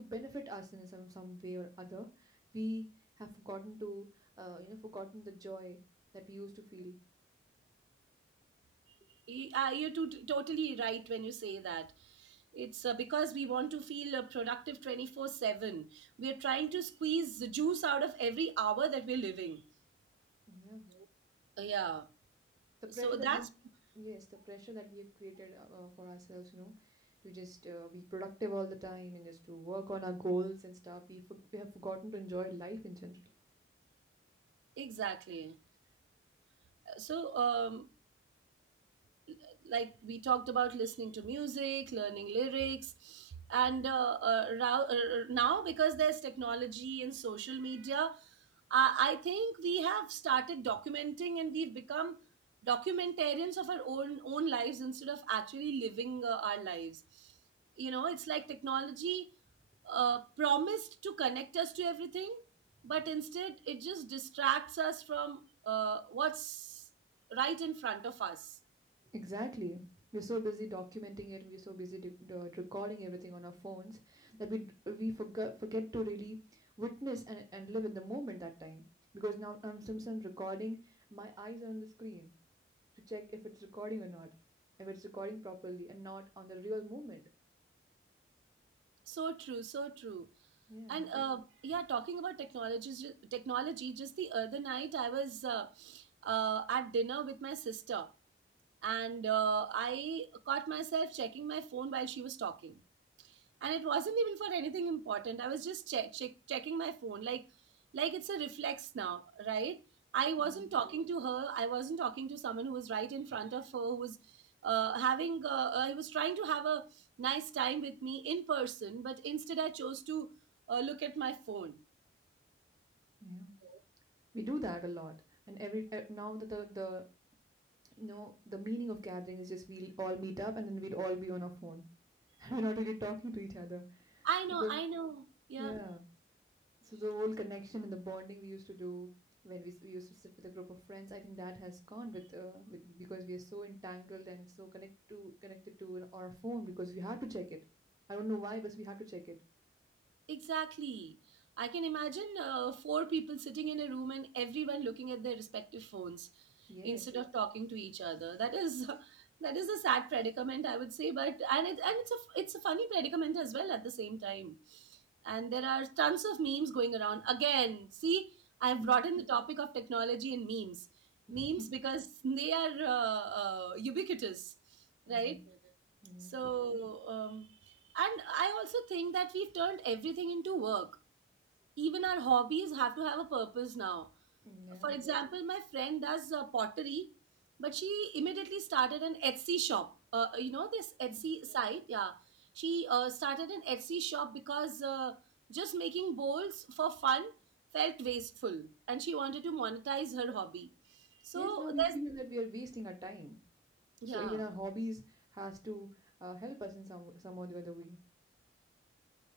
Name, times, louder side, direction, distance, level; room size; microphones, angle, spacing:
voice 1, 0.0-2.1 2.5-2.9 3.2-4.1 4.4-5.8 6.1-6.9 20.5-20.9 22.8-23.5 24.0-26.7 27.2-33.2 69.1-69.8 70.1-76.4 76.8-78.8 79.1-80.8 81.1-82.3 83.1-84.3 84.8-87.2 90.7-91.1 110.4-110.7 123.2-123.5 124.3-125.1 125.5-127.0 128.0-131.8 132.4-133.8 134.5-134.7 135.6-136.0 136.9-139.1 139.4-147.6 148.1-149.2 156.7-157.0 168.7-168.9 171.3-171.7 175.1-175.4 176.0-176.4 184.4-185.0 191.1-191.2 201.3-203.4 204.1-205.0 205.3-205.9 206.2-208.0, right 1 dB, 20° right, 0.4 m, -42 dB
voice 2, 9.3-11.9 12.5-19.6 20.9-21.1 21.6-22.1 22.9-23.5 34.8-35.6 36.9-37.9 39.3-48.2 48.7-52.2 52.6-57.0 57.8-59.3 59.8-62.4 62.8-66.8 67.3-68.5 89.1-90.3 90.9-98.1 98.8-102.7 103.6-107.4 107.9-109.8 110.1-114.2 114.6-116.9 117.2-120.3 120.7-121.8 123.6-123.8 134.2-135.7 150.3-151.2 151.6-156.3 156.8-159.1 159.4-164.8 165.2-168.3 168.6-170.8 171.3-174.5 175.1-175.6 176.3-177.5 177.9-180.9 181.8-184.1 184.8-187.1 187.6-192.2 192.6-195.2 195.5-197.3 197.7-200.7 201.2-202.0 204.0-204.5, right 7 dB, 85° right, 0.3 m, -35 dB
5.1 x 2.0 x 3.2 m
head